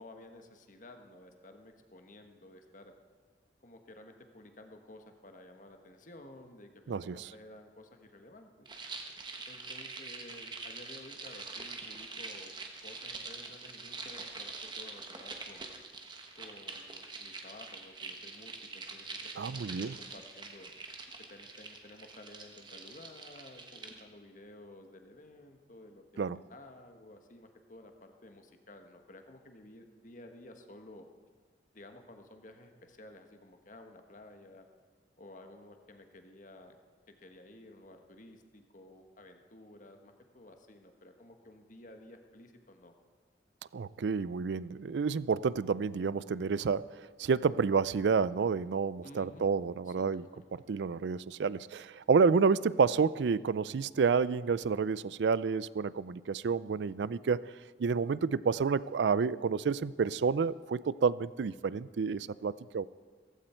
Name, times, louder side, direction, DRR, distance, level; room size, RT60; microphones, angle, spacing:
voice 1, 0.0-2.9 3.6-8.7 9.5-12.5 12.8-15.7 16.3-20.7 21.3-31.1 31.7-34.7 35.2-36.8 37.2-42.9 49.0-49.5 49.8-50.7, left 1 dB, 45° left, 5 dB, 1.4 m, -53 dB
voice 2, 6.9-7.3 19.4-20.0 26.2-26.4 43.7-50.3 50.7-57.4 57.8-62.9, right 5 dB, 75° right, 19 dB, 0.4 m, -29 dB
sound 1, 8.7-24.0, right 4 dB, 25° right, 1.3 m, -45 dB
16.5 x 15.5 x 4.5 m, 1.6 s
head